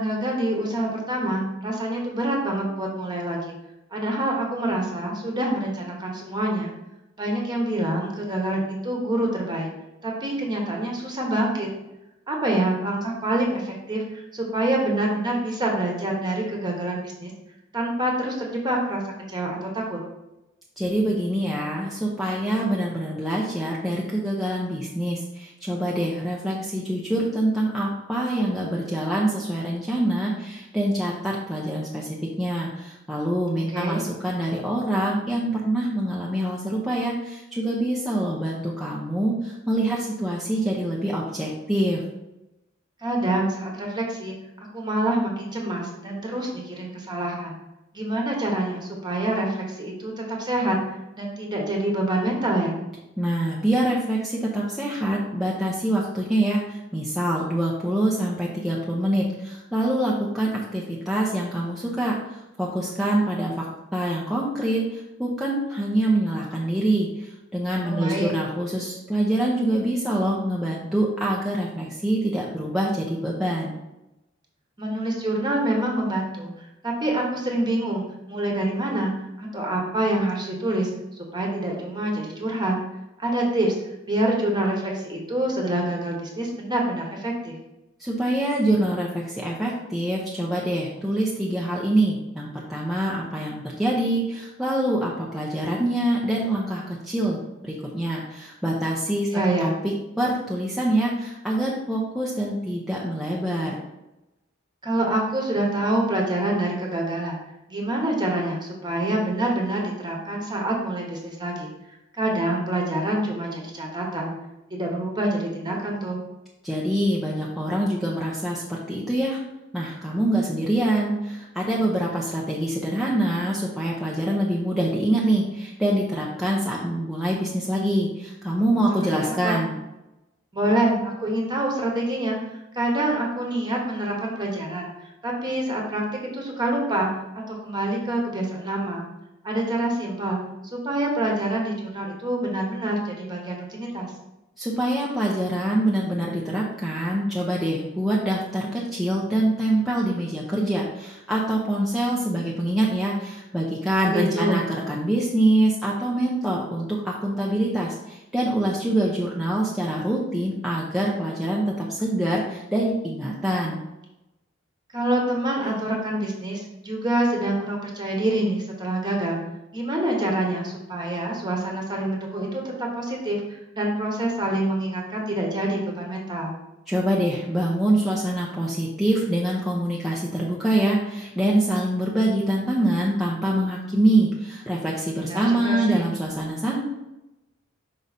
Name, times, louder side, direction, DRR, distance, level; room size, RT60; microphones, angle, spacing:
voice 1, 0.0-3.5 3.9-6.7 7.2-9.7 10.0-11.7 12.3-17.3 17.7-19.0 19.3-20.0 33.7-34.0 43.0-44.3 44.7-47.5 47.9-52.7 67.8-68.3 74.8-78.0 78.3-79.1 79.4-80.9 81.3-82.7 83.2-83.8 84.0-87.5 99.3-99.8 104.8-107.4 107.7-111.7 112.1-114.3 114.7-116.2 129.2-129.6 130.5-132.4 132.7-134.9 135.2-137.1 137.3-139.0 139.4-140.4 140.7-144.1 154.0-154.6 164.9-169.4 169.7-176.5 185.2-186.1, right 1 dB, 20° right, 0 dB, 1.2 m, -26 dB
voice 2, 20.8-42.0 53.2-63.6 63.9-73.8 88.0-99.3 99.6-103.8 116.6-119.4 119.7-129.7 144.6-163.8 176.9-186.9, right 1 dB, ahead, -5 dB, 0.7 m, -25 dB
5.4 x 4.8 x 4.1 m, 0.95 s
head